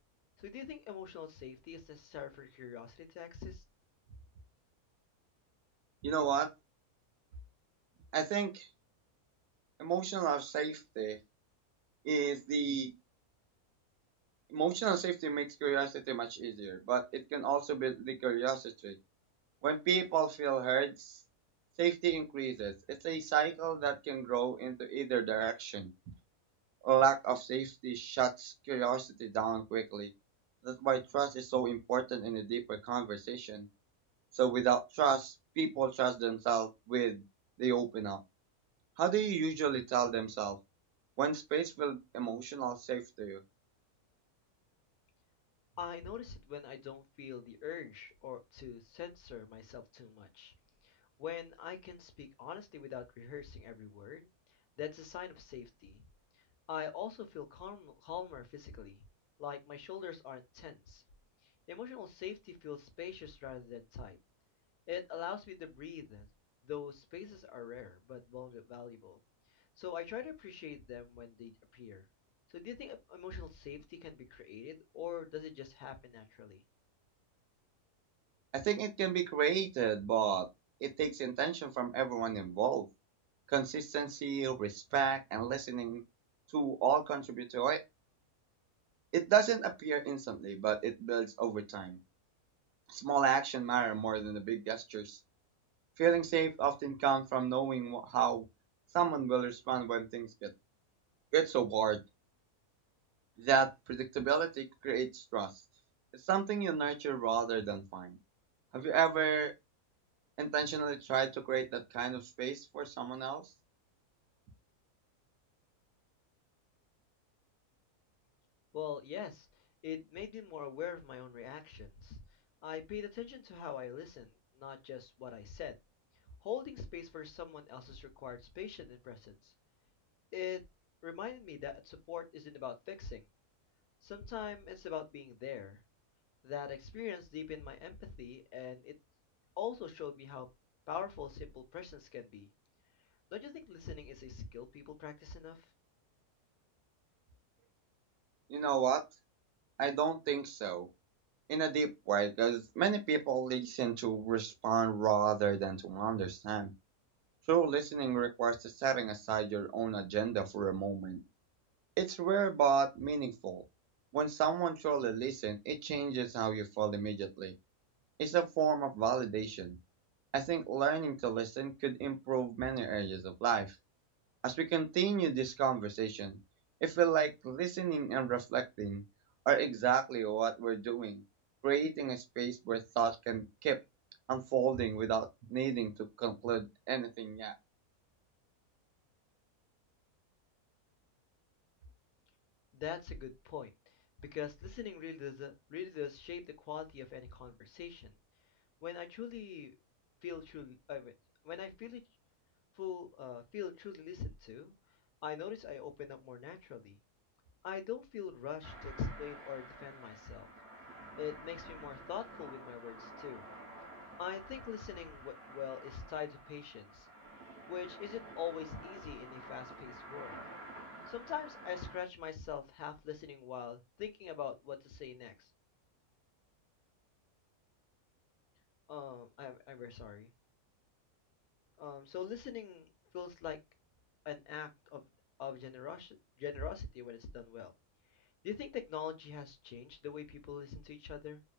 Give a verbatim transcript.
So do you think emotional safety is necessary for curiosity to exist? You know what? I think emotional safety is the emotional safety makes curiosity much easier, but it can also build the curiosity. When people feel heard, s- safety increases. It's a cycle that can grow into either direction. A lack of safety shuts curiosity down quickly. That's why trust is so important in a deeper conversation. So without trust, people trust themselves with they open up. How do you usually tell themselves when space feels emotional safe to you? I notice it when I don't feel the urge or to censor myself too much. When I can speak honestly without rehearsing every word, that's a sign of safety. I also feel calm, calmer physically, like my shoulders aren't tense. Emotional safety feels spacious rather than tight. It allows me to breathe. Those spaces are rare but val- valuable. So I try to appreciate them when they appear. So do you think em- emotional safety can be created or does it just happen naturally? I think it can be created, but it takes intention from everyone involved. Consistency, respect, and listening to all contribute to it. It doesn't appear instantly, but it builds over time. Small action matter more than the big gestures. Feeling safe often comes from knowing wh- how someone will respond when things get, get so hard. That predictability creates trust. It's something you nurture rather than find. Have you ever intentionally tried to create that kind of space for someone else? Well, yes, it made me more aware of my own reactions. I paid attention to how I listened, not just what I said. Holding space for someone else's required patience and presence. It reminded me that support isn't about fixing. Sometimes it's about being there. That experience deepened my empathy and it also showed me how powerful simple presence can be. Don't you think listening is a skill people practice enough? You know what? I don't think so. In a deep way, because many people listen to respond rather than to understand. True listening requires setting aside your own agenda for a moment. It's rare but meaningful. When someone truly listens, it changes how you feel immediately. It's a form of validation. I think learning to listen could improve many areas of life. As we continue this conversation, I feel like listening and reflecting are exactly what we're doing, creating a space where thoughts can keep unfolding without needing to conclude anything yet. That's a good point, because listening really does, really does shape the quality of any conversation. When I truly feel truly, uh, wait, when I feel it full, uh, feel truly listened to, I notice I open up more naturally. I don't feel rushed to explain or defend myself. It makes me more thoughtful with my words too. I think listening w- well is tied to patience, which isn't always easy in a fast-paced world. Sometimes I scratch myself half listening while thinking about what to say next. Um, I'm, I'm very sorry. Um, so listening feels like an act of, of generosity, generosity when it's done well. Do you think technology has changed the way people listen to each other?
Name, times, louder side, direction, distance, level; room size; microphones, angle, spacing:
voice 1, 0.4-3.6 45.8-50.5 50.8-54.3 54.8-56.0 56.7-59.0 59.4-61.0 61.7-64.2 64.9-66.3 66.6-69.2 69.8-72.0 72.5-76.6 118.7-119.5 119.8-122.2 122.6-125.8 126.4-129.5 130.3-130.6 131.0-133.2 134.0-135.8 136.4-138.9 139.6-140.5 140.9-142.5 143.3-145.6 192.7-193.7 194.2-198.1 198.8-199.7 200.2-201.1 201.4-202.0 202.8-204.7 205.2-207.0 207.6-210.5 211.2-213.4 214.2-217.1 217.7-220.4 221.1-225.5 228.9-230.3 231.8-232.9 233.1-233.6 234.3-235.0 235.4-237.7 238.4-241.4, left 9 dB, 80° left, 1.1 m, -44 dB
voice 2, 6.0-6.5 8.1-8.7 9.8-11.2 12.0-12.9 14.5-19.0 19.6-21.2 21.8-25.9 26.8-30.1 30.6-33.7 34.3-37.2 37.6-38.2 39.0-40.6 41.2-43.4 78.5-80.5 80.8-82.9 83.5-86.0 86.5-87.8 89.1-92.0 92.9-95.2 96.0-98.4 98.9-100.5 101.3-102.0 103.4-105.5 106.3-108.2 108.7-109.5 110.4-113.5 148.5-149.0 149.8-150.9 151.5-156.7 157.5-161.2 162.0-163.6 164.1-167.5 168.2-169.8 170.3-173.8 174.4-176.4 176.8-179.0 179.5-181.2 181.6-183.8 184.3-185.9 186.2-187.5, right 8 dB, 90° right, 1.1 m, -32 dB
sound 1, 208.6-222.0, right 1 dB, 45° right, 1.4 m, -51 dB
2.9 x 2.0 x 2.3 m
omnidirectional pair, 1.6 m